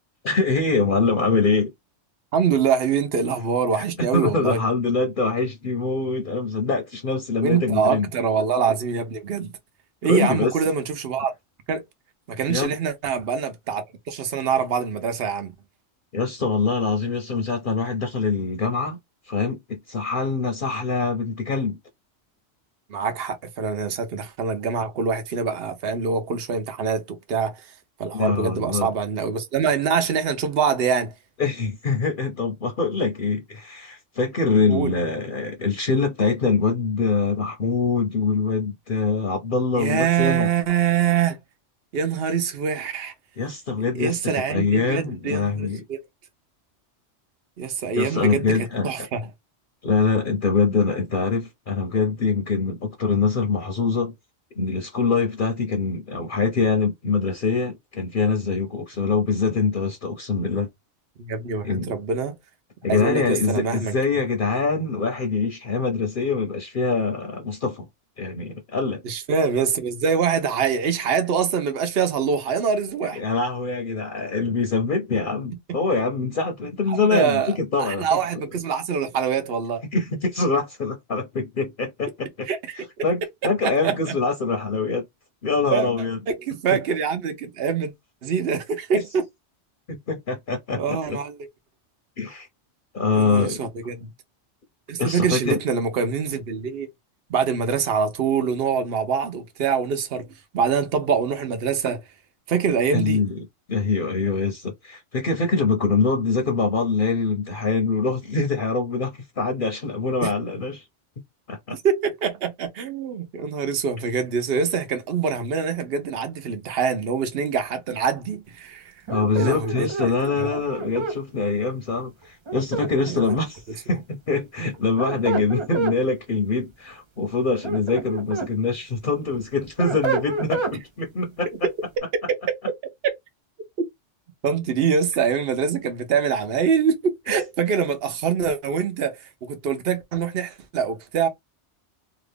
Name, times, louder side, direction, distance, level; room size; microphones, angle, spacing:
voice 1, 0.2-1.7 3.7-8.1 10.0-10.5 12.5-12.7 16.1-19.0 19.3-21.8 28.1-28.9 31.4-40.5 43.4-44.2 44.5-45.8 47.9-49.1 49.8-54.1 54.6-60.7 61.6-61.9 62.8-67.9 68.2-69.0 73.2-78.1 79.9-82.5 82.7-85.1 85.4-86.2 86.7-86.8 89.9-91.2 92.2-92.5 92.9-93.6 95.0-95.6 102.9-103.4 103.7-110.9 111.5-111.8 119.1-131.5, left 4 dB, 50° left, 0.8 m, -24 dB
voice 2, 2.3-4.6 7.4-9.5 10.0-11.3 11.7-11.8 12.3-15.5 22.9-27.6 28.0-31.1 34.7-34.9 39.7-41.4 41.9-43.1 44.0-46.0 47.6-48.5 48.8-49.2 61.2-62.3 62.9-63.9 69.0-73.2 76.9-79.8 82.5-82.6 83.6-83.9 85.7-85.9 86.3-87.9 88.2-89.3 90.7-91.4 93.1-94.1 94.9-96.9 97.3-100.3 100.5-102.0 102.5-103.2 110.2-110.3 111.7-118.9 119.3-119.9 120.4-120.5 123.1-123.2 134.4-141.3, right 6 dB, 60° right, 1.0 m, -24 dB
sound 1, 119.1-121.2 122.5-123.6 124.7-126.0 127.4-128.5 129.0-130.8, right 4 dB, 45° right, 0.4 m, -28 dB
2.9 x 2.4 x 3.3 m
omnidirectional pair, 1.2 m